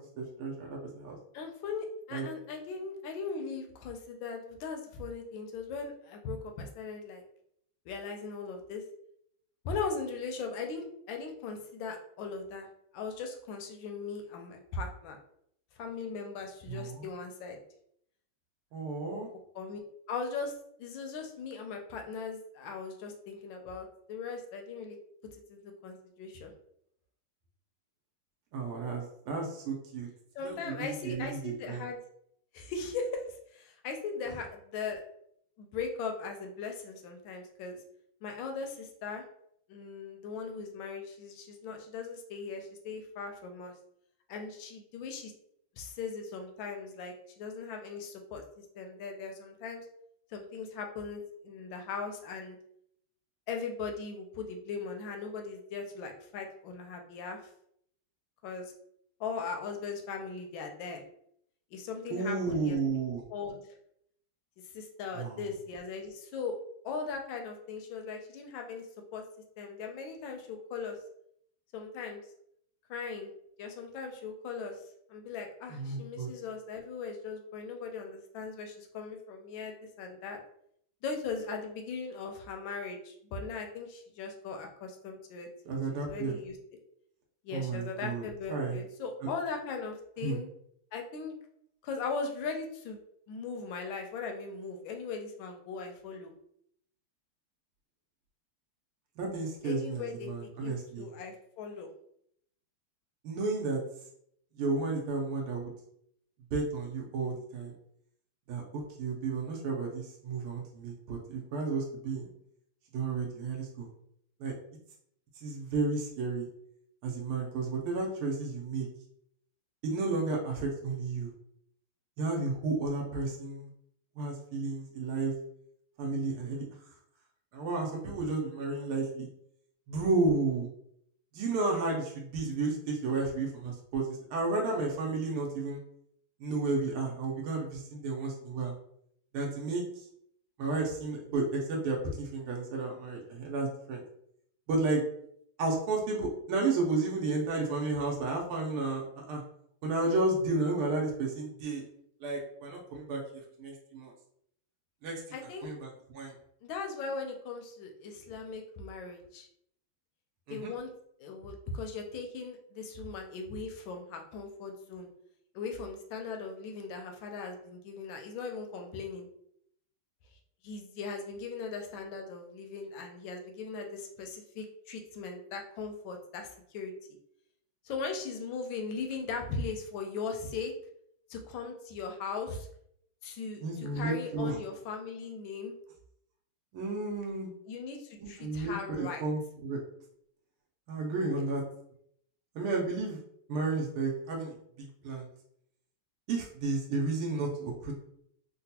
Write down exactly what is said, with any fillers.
Just trying to try that person's house. And funny, and, And and I didn't, I didn't really consider. That's the funny thing. It was when I broke up, I started like realizing all of this. When I was in the relationship, I didn't, I didn't consider all of that. I was just considering me and my partner, family members to just stay one side. oh, For me, I was just, this was just me and my partners. I was just thinking about the rest. I didn't really put it into consideration. oh, that's that's so cute. Just Sometimes I see, I see the heart. Yes, I see the ha- the breakup as a blessing sometimes because my elder sister, mm, the one who is married, she's she's not, she doesn't stay here. She stays far from us, and she, the way she says it sometimes, like she doesn't have any support system there. There are sometimes some things happen in the house and everybody will put the blame on her. Nobody's there to like fight on her behalf because all our husband's family, they are there. If something happened, he has already Oh, called his sister or this, he wow. has already, so all that kind of thing. She was like, she didn't have any support system. There are many times she'll call us, sometimes crying. There are sometimes she'll call us and be like, Oh ah, she my misses God. us. Everywhere is just boring. Nobody understands where she's coming from here, this and that. Though it was at the beginning of her marriage, but now I think she just got accustomed to it. She has She's already adapted. used it. Yeah, Oh she has my adapted God. well to Hi. it. So all that kind of Hmm. thing, I think, because I was ready to move my life. What I mean move, anywhere this man go, I follow. That thing scares me as Anywhere a they man, take him to, honestly. I follow. Knowing that you're one is that one that would bet on you all the time. That okay, oh, babe, I'm not sure about this move I want to make, but it requires us to be in. She don't already. Yeah, let's go. Like it's it is very scary as a man because whatever choices you make, it no longer affects only you. You have a whole other person who has feelings, a life, family, and every. And wow, some people just be marrying lightly, bro. Do you know how hard it should be to be able to take your wife away from her support system? I'd rather my family not even know where we are. I will be going to be visiting them once in a while than to make my wife seem like, but except they are putting fingers inside our marriage. And that's different. But like as comfortable now you suppose even dey enter the family house like how far una uh-uh. Una just deal, una no go allow this person dey. Like we're not coming back here for the next three months. Next thing I we're think coming back with wine. that's why when it comes to Islamic marriage, they Mm-hmm. want, uh, wo- because you're taking this woman away from her comfort zone, away from the standard of living that her father has been giving her. He's not even complaining. He's, he has been giving her the standard of living and he has been giving her this specific treatment, that comfort, that security. So when she's moving, leaving that place for your sake to come to your house to Need to to make carry on your you family name, mm, you need to need to treat make her her right. comfortable. I agree on that. It's I mean, I believe marriage is like having big plans. If there's a reason not to uproot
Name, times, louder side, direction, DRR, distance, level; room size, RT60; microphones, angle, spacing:
voice 1, 0.2-1.2 2.1-2.2 16.7-17.1 18.7-19.3 28.5-30.1 30.4-31.8 62.1-63.2 65.2-65.5 75.7-76.3 85.7-86.3 87.5-88.8 90.2-90.4 99.2-101.1 103.2-103.8 104.6-105.7 106.5-107.7 108.5-112.3 112.9-113.9 114.4-114.5 115.4-116.5 117.0-118.9 119.8-121.3 122.2-123.7 124.2-125.3 126.0-126.6 127.5-129.3 129.9-130.7 131.3-135.8 136.4-138.7 139.3-140.0 140.6-144.0 144.7-145.0 145.6-149.4 149.8-151.8 152.2-154.1 155.0-155.2 155.6-156.3 160.5-160.7 183.6-184.6 186.7-187.5 188.2-189.8 190.9-191.6 192.5-193.2 193.5-195.2 196.3-197.9, right 3 dB, 90° right, -1 dB, 1.6 m, -32 dB
voice 2, 1.3-7.2 7.9-8.8 9.6-12.7 12.9-15.2 15.7-17.6 19.5-19.8 20.1-20.5 20.8-25.0 25.3-26.5 30.3-32.0 32.5-33.2 33.5-35.0 35.6-37.8 38.2-39.2 39.7-43.7 44.3-45.3 45.8-49.9 50.3-52.6 53.5-57.4 58.4-58.7 59.2-61.0 61.7-62.8 63.3-63.7 64.7-66.6 66.8-68.9 69.1-69.2 69.6-71.0 71.7-72.2 72.9-73.3 73.6-74.8 75.1-80.4 81.0-85.5 85.9-86.6 87.4-90.5 90.9-91.4 91.8-93.0 93.3-96.3 99.6-100.3 100.6-101.9 155.3-155.7 156.6-159.5 160.5-160.9 161.2-165.1 165.5-169.3 170.6-176.9 177.8-180.7 181.3-182.7 183.2-185.7 187.7-189.2, left 4 dB, 75° left, 4 dB, 1.2 m, -39 dB
3.9 x 2.2 x 2.8 m, 0.70 s
omnidirectional pair, 2.4 m